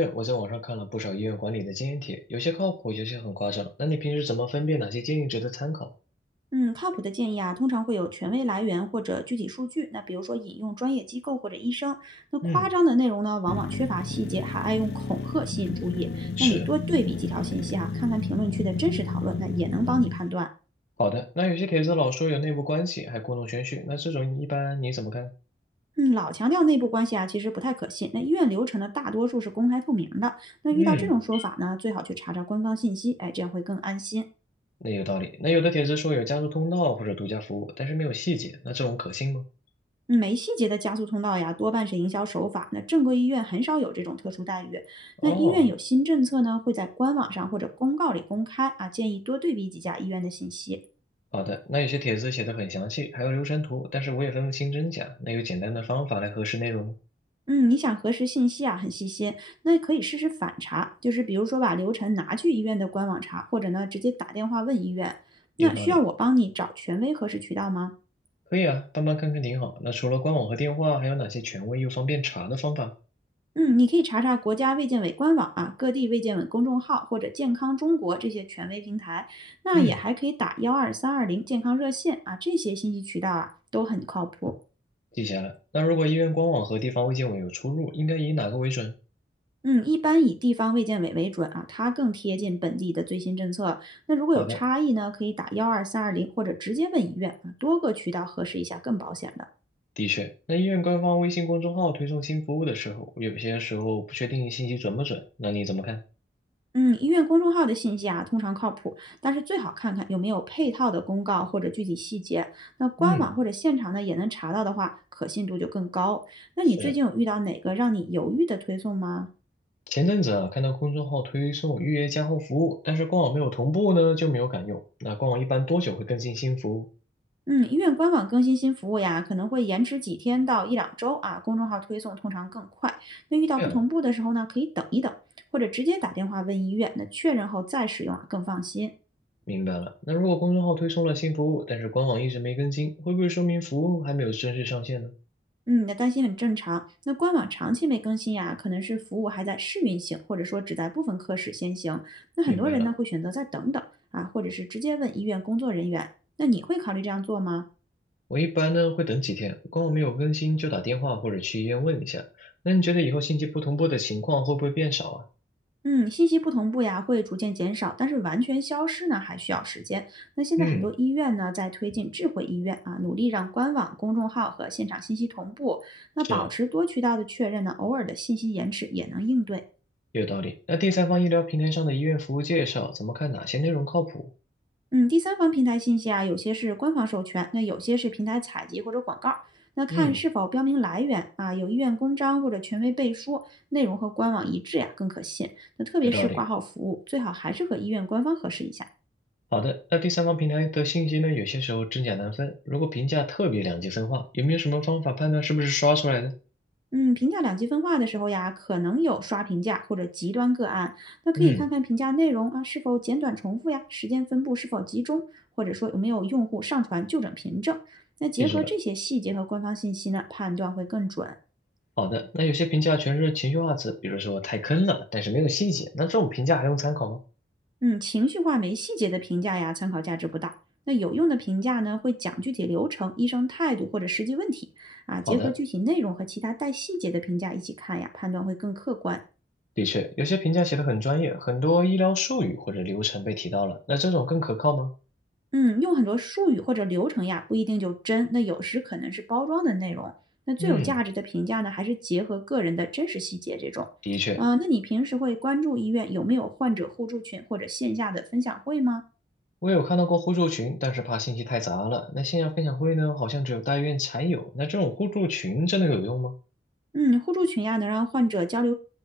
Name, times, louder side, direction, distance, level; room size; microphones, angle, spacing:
voice 1, 0.0-5.9 12.4-12.7 16.4-16.6 21.0-25.3 30.7-31.4 34.8-39.4 45.2-45.6 51.3-56.9 65.6-65.9 68.5-72.9 79.7-80.0 85.2-88.9 94.3-94.6 100.0-106.0 113.0-113.3 116.8-116.9 119.9-126.9 133.6-133.8 139.5-145.1 152.5-152.8 158.3-165.2 170.6-170.9 176.2-176.4 180.1-184.3 189.9-190.2 196.0-196.4 199.5-206.3 211.4-211.6 218.4-218.7 222.0-227.2 235.3-235.5 239.8-244.9 250.6-250.9 254.0-254.4 259.6-266.3, left 2 dB, 45° left, 1.0 m, -26 dB
voice 2, 6.5-12.2 12.5-20.5 26.0-34.2 40.1-50.8 57.5-65.1 65.6-67.9 73.6-83.4 83.7-84.5 89.6-99.3 106.7-114.9 115.2-119.3 127.5-135.1 135.5-138.9 145.7-146.8 147.1-153.8 154.1-156.1 156.4-157.6 165.8-179.6 184.9-189.3 189.8-193.4 193.7-198.8 206.9-215.2 215.6-217.8 218.2-221.3 227.8-230.5 230.9-239.2 245.5-250.1 250.5-253.8 254.4-259.0 266.9-268.7, equal, 25° right, 1.1 m, -26 dB
sound 1, 13.5-20.2, left 4 dB, 65° left, 0.4 m, -31 dB
8.1 x 5.3 x 6.1 m
head